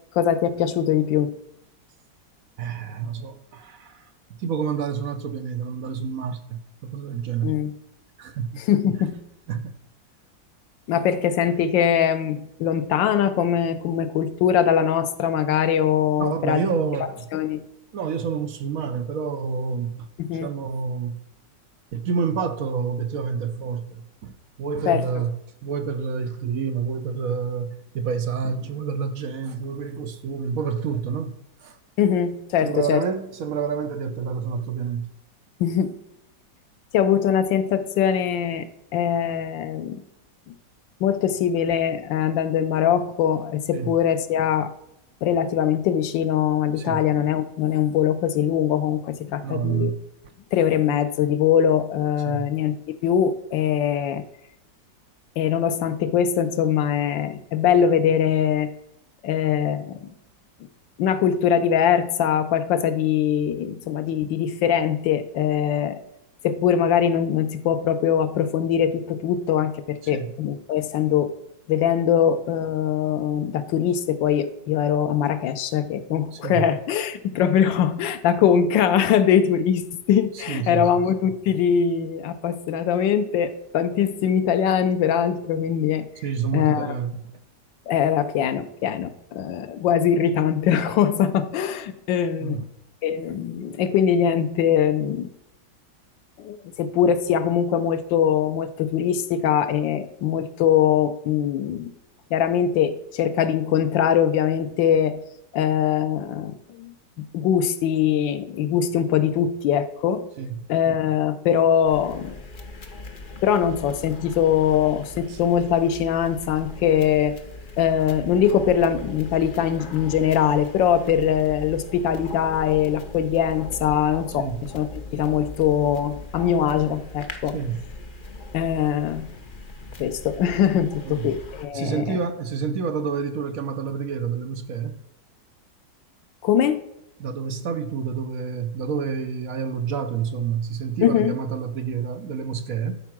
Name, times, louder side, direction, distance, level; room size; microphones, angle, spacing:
voice 1, 0.1-1.3 7.4-7.7 8.6-9.2 10.9-16.6 17.3-17.6 20.2-20.5 24.9-25.0 32.0-33.1 35.6-36.0 36.9-40.0 41.0-44.7 45.2-49.9 50.5-52.7 53.0-54.2 55.4-58.7 59.2-60.1 61.0-66.0 66.4-71.3 71.7-86.1 86.5-86.9 87.9-92.7 93.0-95.3 96.4-101.9 102.3-105.2 105.5-110.3 110.7-112.4 113.4-117.4 117.8-127.6 128.5-129.3 130.0-132.2 136.4-136.9 141.0-141.3, left 9 dB, 85° left, 1.4 m, -22 dB
voice 2, 2.6-4.1 4.4-7.6 8.2-8.6 9.5-9.7 16.2-17.3 17.9-20.1 20.4-21.2 21.9-25.4 25.6-31.8 32.6-35.1 43.7-43.9 46.7-47.0 49.4-50.0 52.3-52.6 70.0-70.3 76.3-76.7 80.3-81.0 86.2-87.3 92.4-92.6 110.4-110.7 115.3-115.4 124.4-124.7 127.5-127.8 131.0-131.3 131.7-135.0 137.2-143.0, right 6 dB, 65° right, 0.9 m, -28 dB
sound 1, 111.8-131.7, left 2 dB, 40° left, 0.7 m, -39 dB
12.0 x 4.6 x 6.0 m
omnidirectional pair, 2.0 m